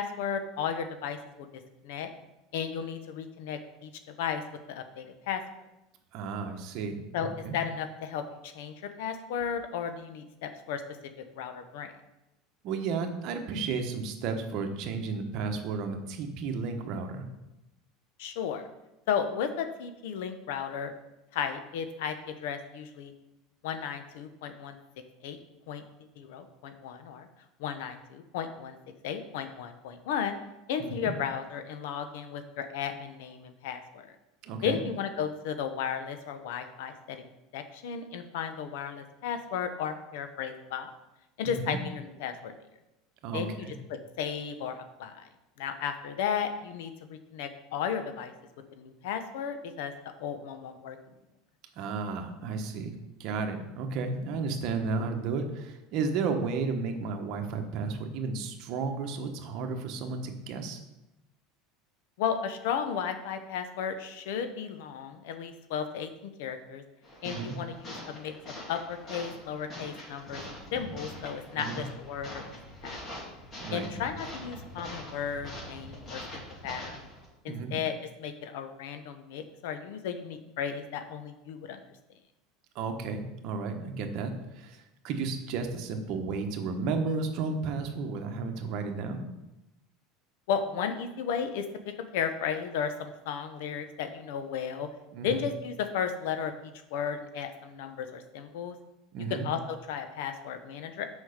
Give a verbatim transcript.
password, all your devices will disconnect and you'll need to reconnect each device with the updated password. Ah, I see. So, is Okay. that enough to help you change your password or do you need steps for a specific router brand? Well, yeah, I'd I'd appreciate some steps for changing the password on a T P-Link router. Sure. So with a T P link router type, its I P address usually one ninety-two dot one sixty-eight dot zero dot one or one ninety-two dot one sixty-eight dot one dot one into your Hmm. browser and log in with your admin name and password. Then Okay. you want to go to the wireless or Wi-Fi settings section and find the wireless password or paraphrase box and just type in your new password there. Then you just Okay. click save or apply. Now, after that, you need to reconnect all your devices with the new password because the old one won't work anymore. Ah, I see. Got it. Okay, I understand now how to do it. Is there a way to make my Wi-Fi password even stronger so it's harder for someone to guess? Well, a strong Wi Fi password should be long, at least twelve to eighteen characters, and you want to use a mix of uppercase, lowercase numbers, and symbols so it's not just a word or just a pattern. And Right. try not to use common words, names, or simple patterns. Mhm. Instead, just make it a random mix or use a unique phrase that only you would understand. Okay, all right, I get that. Could you suggest a simple way to remember a strong password without having to write it down? Well, one easy way is to pick a paraphrase or some song lyrics that you know well. Then just use the first letter of each word and add some numbers or symbols. You can also Mm-hmm. try a password manager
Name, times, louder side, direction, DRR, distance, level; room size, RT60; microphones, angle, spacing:
voice 1, 0.0-1.5 1.8-2.1 2.5-3.9 4.2-5.4 7.1-10.8 11.3-11.9 18.2-18.7 19.1-20.9 21.3-23.1 23.6-24.8 25.2-25.4 25.7-25.8 26.2-27.3 27.6-28.8 29.0-30.4 30.7-34.1 34.6-37.2 37.5-40.9 41.4-42.5 43.3-43.5 43.9-45.2 45.6-48.3 48.8-49.9 50.2-51.0 62.2-66.1 66.4-66.8 67.2-68.3 68.7-70.4 70.7-73.0 73.7-77.0 77.4-81.8 90.5-94.9 95.2-98.8 99.3-101.1, left 7 dB, 80° left, 9 dB, 0.9 m, -34 dB
voice 2, 6.1-7.6 12.6-17.3 30.8-31.1 34.4-34.8 41.4-41.8 43.2-43.7 51.7-60.8 67.2-67.6 71.5-71.8 73.6-73.9 77.5-77.8 82.7-89.3 95.1-95.4 99.1-99.5, right 4 dB, 55° right, 5 dB, 1.2 m, -33 dB
sound 1, 67.0-77.3, left 1 dB, 30° left, 2.9 m, -43 dB
6.4 x 5.5 x 6.6 m, 0.95 s
supercardioid pair, 140°, 0 cm